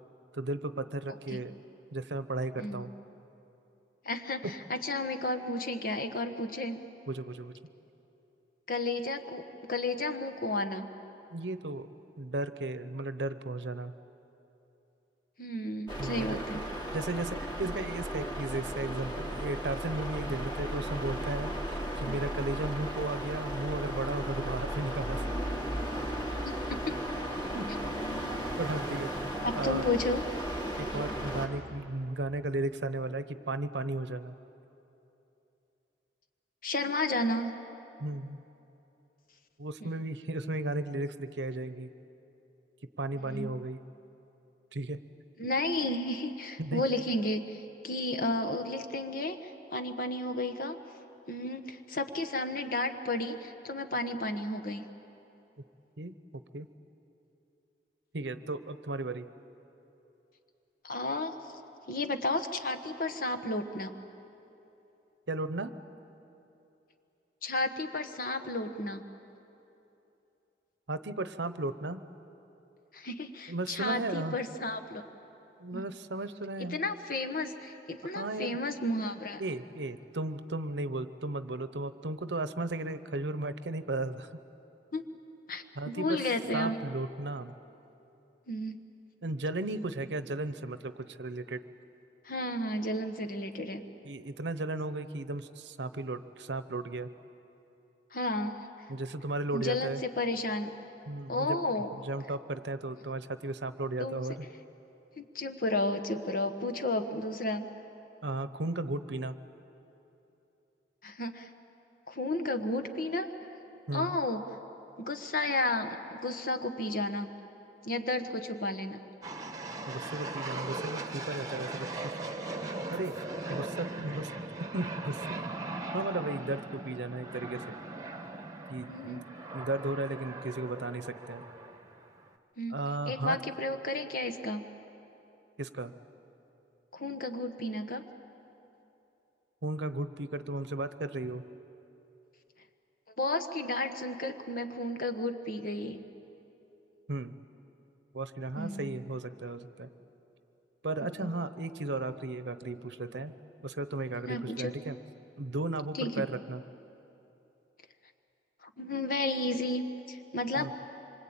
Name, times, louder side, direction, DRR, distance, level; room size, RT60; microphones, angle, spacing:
voice 1, 0.3-1.5 1.9-2.9 4.4-4.5 7.1-7.5 11.3-11.9 12.2-13.9 16.0-16.4 16.9-25.2 27.5-27.7 28.6-29.1 29.5-29.9 30.8-34.4 38.0-38.4 39.6-41.9 43.0-43.8 44.7-45.0 46.6-46.8 56.0-56.1 56.5-56.7 58.1-59.3 65.3-65.7 70.9-72.0 73.5-74.4 75.6-76.8 78.1-78.6 79.4-84.3 85.8-87.5 89.2-91.6 94.0-97.1 98.9-100.0 101.1-101.6 101.9-104.5 108.2-109.4 113.9-114.1 119.9-122.3 122.9-123.1 123.5-124.3 124.7-125.4 125.9-127.8 128.7-129.2 129.5-131.4 132.7-133.4 135.6-135.9 139.6-141.4 147.1-147.3 148.1-149.9 150.8-153.3 153.6-155.0 155.4-156.6 160.6-160.7, right 2 dB, 90° right, 12 dB, 0.9 m, -35 dB
voice 2, 4.0-6.9 8.7-10.9 15.4-16.7 22.1-22.2 26.4-26.9 29.4-30.2 36.6-37.5 39.8-39.9 43.2-43.5 45.4-50.8 51.3-54.9 60.8-61.3 61.9-63.9 67.4-69.0 72.9-75.0 75.7-75.8 76.7-79.4 84.9-85.0 85.5-86.8 88.5-88.8 92.2-93.8 98.1-98.7 99.5-100.7 101.3-101.9 104.0-104.2 105.2-107.7 111.0-111.5 112.1-113.3 113.9-114.4 115.0-117.3 117.8-119.0 128.9-129.2 132.6-134.6 136.9-138.0 143.2-146.1 148.6-148.9 154.3-154.7 155.9-156.2 158.6-160.7, left 2 dB, 50° left, 8 dB, 1.3 m, -33 dB
sound 1, 15.9-31.5, equal, 30° left, 2.7 m, -35 dB
sound 2, 119.2-132.3, right 2 dB, 20° right, 1.2 m, -39 dB
26.0 x 24.0 x 8.9 m, 2.9 s
head